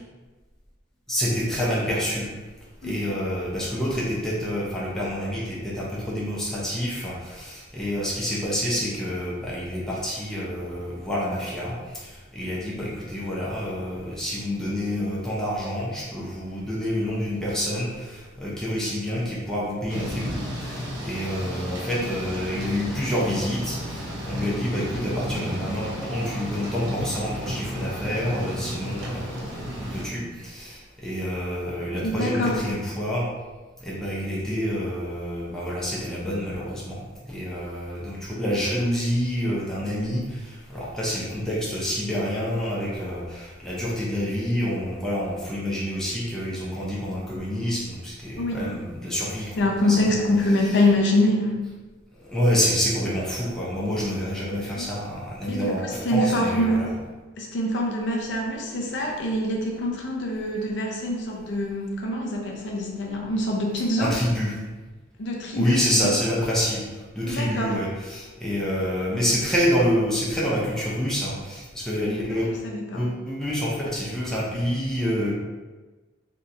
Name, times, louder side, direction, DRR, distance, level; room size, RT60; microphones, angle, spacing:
voice 1, 1.1-2.3 2.8-29.3 29.9-33.2 33.8-37.0 37.3-49.6 50.1-50.2 52.3-56.8 64.0-64.5 65.5-66.8 67.1-72.5 72.9-75.3, equal, 5° left, -7 dB, 0.6 m, -27 dB
Thunder / Rain, 19.9-30.1, equal, 70° right, 0.8 m, -32 dB
voice 2, 32.0-32.6 48.4-48.7 49.6-51.6 54.7-54.9 55.5-56.8 57.4-64.1 65.2-66.1 67.2-67.8 72.3-73.1, left 1 dB, 65° left, -1 dB, 0.6 m, -25 dB
3.5 x 2.8 x 2.6 m, 1.3 s
head